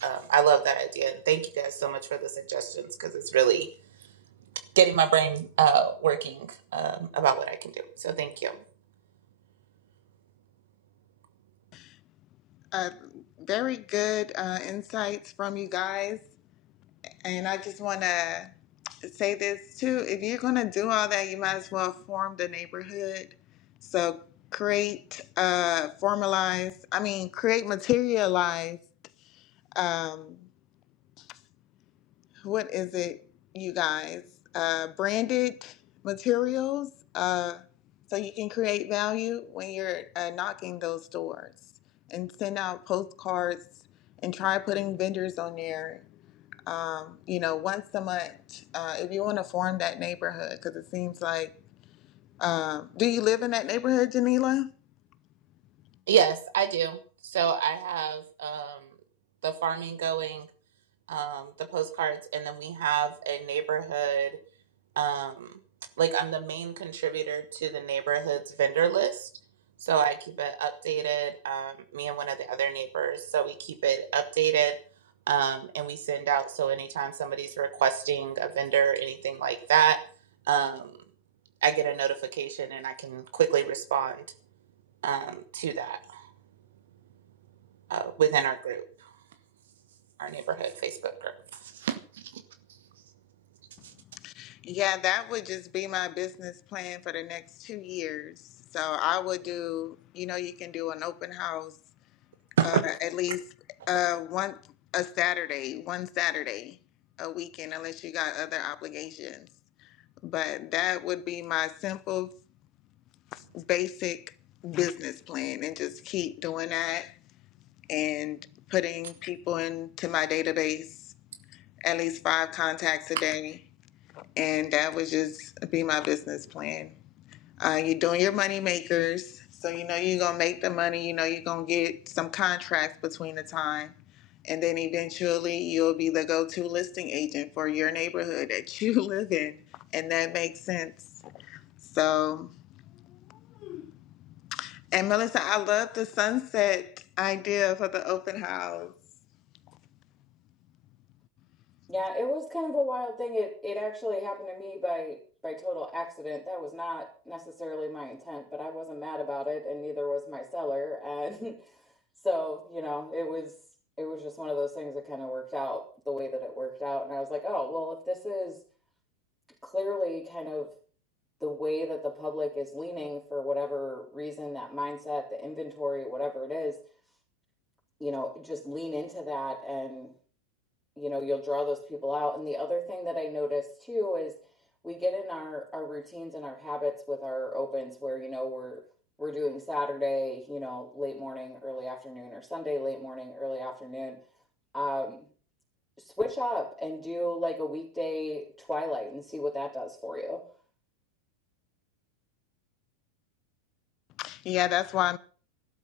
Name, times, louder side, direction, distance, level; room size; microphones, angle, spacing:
voice 1, 0.0-3.7 4.8-7.7 8.0-8.5 56.1-57.0 57.2-58.9 59.4-60.5 61.1-64.3 65.0-65.5 66.0-69.3 69.8-74.7 75.3-80.0 80.5-80.9 81.6-84.2 85.0-86.2 87.9-88.8 90.2-91.3 91.7-92.4 102.6-102.8, right 9 dB, 60° right, 1.2 m, -27 dB
voice 2, 12.7-16.2 17.0-18.5 18.8-23.3 23.9-24.2 24.5-28.8 29.7-30.5 32.4-33.2 33.5-34.2 34.5-35.8 36.0-37.6 38.1-41.5 42.1-43.6 44.2-46.0 46.7-51.5 52.4-54.7 94.2-98.4 98.7-101.7 102.6-103.4 103.9-104.6 104.9-106.8 107.2-109.5 110.2-112.3 113.3-114.2 114.6-117.2 117.9-118.4 118.7-121.0 121.8-123.6 124.1-126.9 127.3-133.9 134.4-139.6 139.9-140.9 141.2-141.6 141.9-142.6 143.3-143.9 144.5-148.9 204.2-205.2, left 15 dB, 35° left, 0.7 m, -29 dB
voice 3, 151.9-161.8 162.2-163.5 164.0-168.6 169.6-170.7 171.4-176.8 178.0-180.1 181.0-184.3 184.8-188.8 189.2-194.2 194.7-195.2 196.0-200.4, left 1 dB, ahead, 4.0 m, -33 dB
14.5 x 12.5 x 5.7 m
figure-of-eight pair, 90°, 0 cm